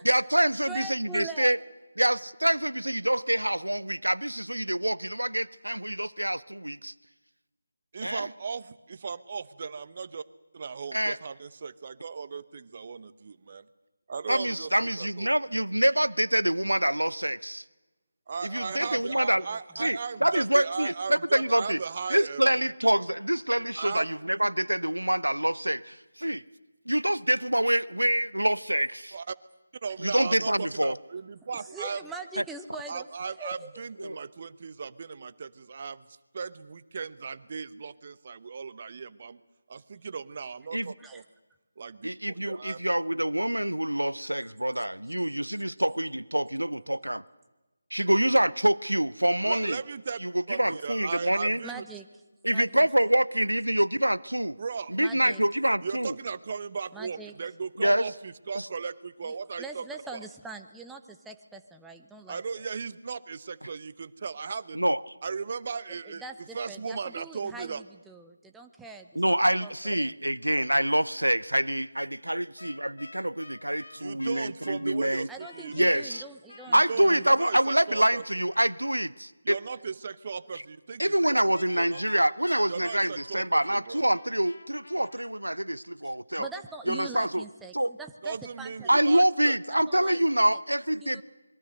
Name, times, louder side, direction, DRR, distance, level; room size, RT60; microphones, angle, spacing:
voice 1, 0.0-1.6 2.0-6.9 8.0-8.3 10.9-11.2 14.3-17.6 18.4-19.4 19.8-21.8 22.1-26.4 26.9-29.2 30.0-31.0 34.0-34.2 40.7-40.9 42.0-47.2 47.9-49.8 50.2-51.6 52.4-54.6 54.9-56.1 57.8-58.0 58.6-58.7 64.7-65.0 69.2-75.3 75.7-76.2 76.7-79.6 81.0-86.5 86.9-87.4 87.7-87.9 88.9-91.2, right 1 dB, 85° right, 20 dB, 0.7 m, -26 dB
voice 2, 0.7-1.6 18.5-19.9 31.5-33.1 33.4-33.7 41.0-41.2 51.6-52.1 52.4-52.9 55.0-55.4 56.9-57.3 59.2-62.4 66.0-70.1 75.3-77.3 86.0-88.9 89.7-90.6 91.0-91.2, right 3 dB, 5° right, 5 dB, 0.7 m, -43 dB
voice 3, 7.9-10.2 10.5-13.7 14.1-14.7 15.0-15.3 18.3-22.4 23.8-24.1 29.1-29.4 29.8-32.0 32.9-36.1 36.3-39.4 39.7-41.2 41.8-42.8 49.4-50.2 50.5-51.8 54.6-54.9 55.8-59.8 62.3-64.8 65.2-66.2 66.5-67.8 74.0-76.0 76.7-78.2 79.4-82.0 82.7-84.0 88.2-89.6, right 5 dB, 35° right, 15 dB, 0.9 m, -37 dB
sound 1, 72.6-79.1 81.5-85.2, left 2 dB, 60° left, 1.8 m, -49 dB
27.0 x 22.0 x 6.6 m, 1.1 s
figure-of-eight pair, 160°, 0 cm